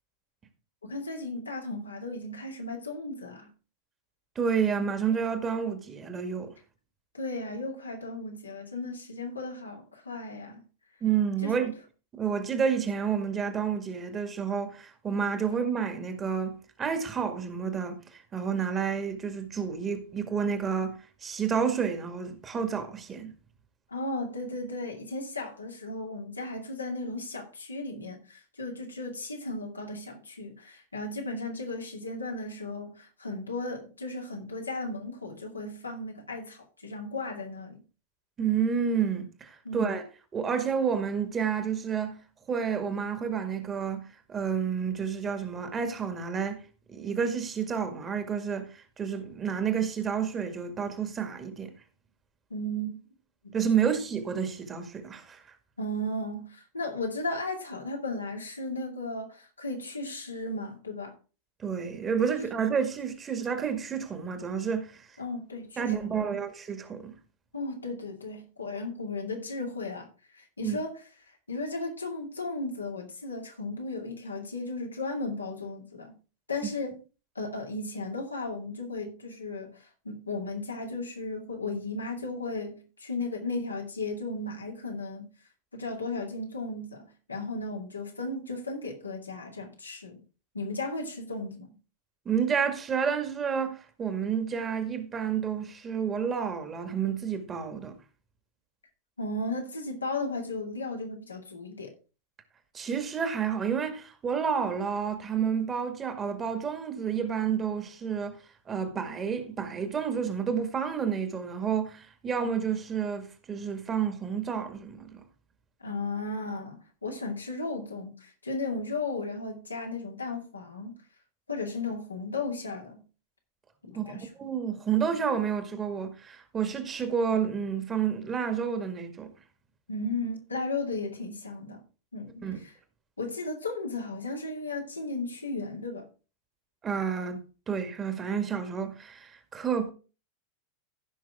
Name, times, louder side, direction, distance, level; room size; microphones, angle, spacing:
voice 1, 0.9-3.5 7.1-10.6 11.4-11.5 23.9-37.8 39.6-39.9 52.5-52.9 53.4-53.6 55.8-61.1 65.2-66.3 67.5-70.1 70.3-71.0 71.5-76.1 76.5-77.0 77.4-85.3 85.7-90.2 90.5-91.7 99.2-101.9 115.8-121.0 121.5-123.0 123.8-124.3 129.9-131.8 132.1-132.7 133.2-136.1, left 2 dB, 80° left, 2.4 m, -35 dB
voice 2, 4.4-6.5 11.0-11.8 12.1-18.0 18.3-23.3 38.4-40.0 40.3-42.2 42.5-46.6 46.9-48.7 49.0-51.7 53.5-55.4 61.6-65.1 65.8-67.2 70.6-70.8 92.3-98.0 102.7-108.4 108.7-115.2 124.0-124.1 124.4-129.3 132.4-132.6 136.8-137.4 137.7-139.9, right 7 dB, 20° right, 1.9 m, -30 dB
15.5 x 5.9 x 3.6 m
figure-of-eight pair, 90°, 0 cm